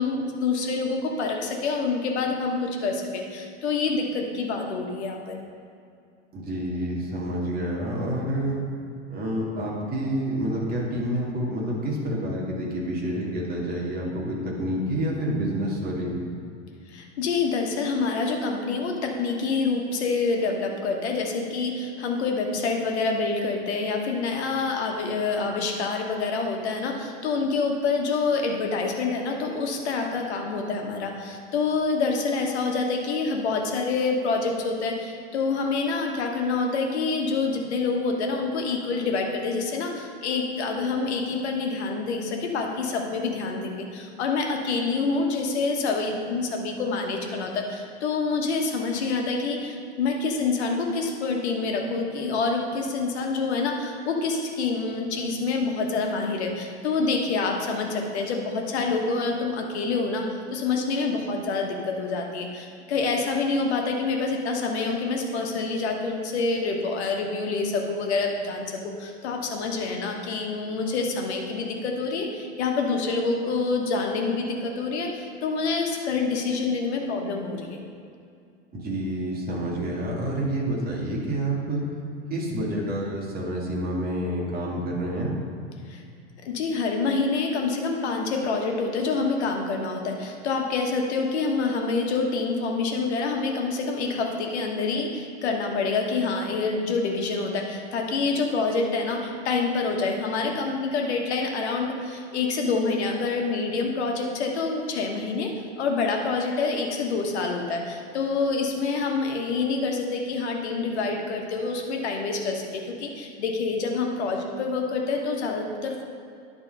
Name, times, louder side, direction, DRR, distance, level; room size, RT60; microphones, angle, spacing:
voice 1, 0.0-5.4 16.9-77.8 85.9-86.0 86.4-116.0, left 4 dB, 65° left, 2 dB, 1.4 m, -27 dB
voice 2, 6.3-8.6 9.1-16.2 78.8-81.9 82.3-85.3, right 1 dB, 25° right, -3 dB, 2.2 m, -28 dB
11.0 x 4.3 x 5.4 m, 2.3 s
hypercardioid pair, 90°, 35 cm